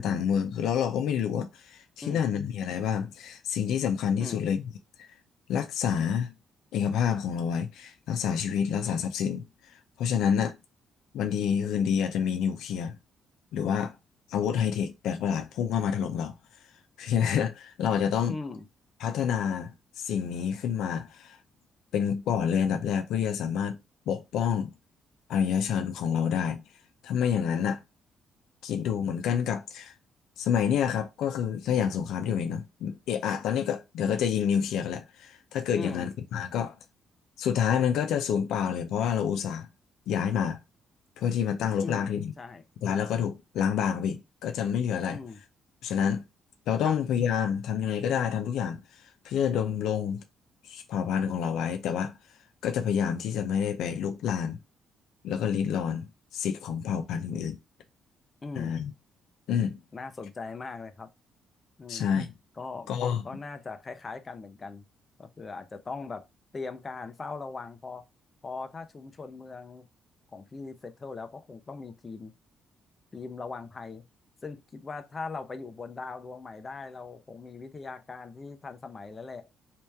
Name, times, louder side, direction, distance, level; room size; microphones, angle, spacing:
voice 1, 0.0-4.7 5.5-6.3 6.7-9.4 10.0-10.6 11.1-13.0 13.5-13.9 14.3-16.3 17.0-18.3 19.0-21.4 21.9-23.8 24.1-24.7 25.3-26.6 27.0-27.8 28.6-29.9 30.4-36.7 37.4-39.7 40.1-40.6 41.2-42.3 42.8-45.2 45.8-46.2 46.7-48.8 49.2-50.2 50.7-52.1 52.6-54.6 55.2-56.1 56.3-57.6 58.6-58.9 59.5-59.8 61.9-62.3 62.9-63.2, left 8 dB, 85° left, 0.5 m, -28 dB
voice 2, 18.3-18.7 35.7-36.1 41.8-42.1 42.4-42.6 45.1-45.4 46.8-46.9 58.4-58.8 59.9-61.1 61.8-62.1 62.6-62.9 63.2-64.8 65.2-66.3 66.5-68.0 68.4-69.9 70.3-72.3 73.1-74.0 74.4-79.5, left 4 dB, 30° left, 0.7 m, -40 dB
3.2 x 3.0 x 3.4 m
cardioid pair, 90°, 0 cm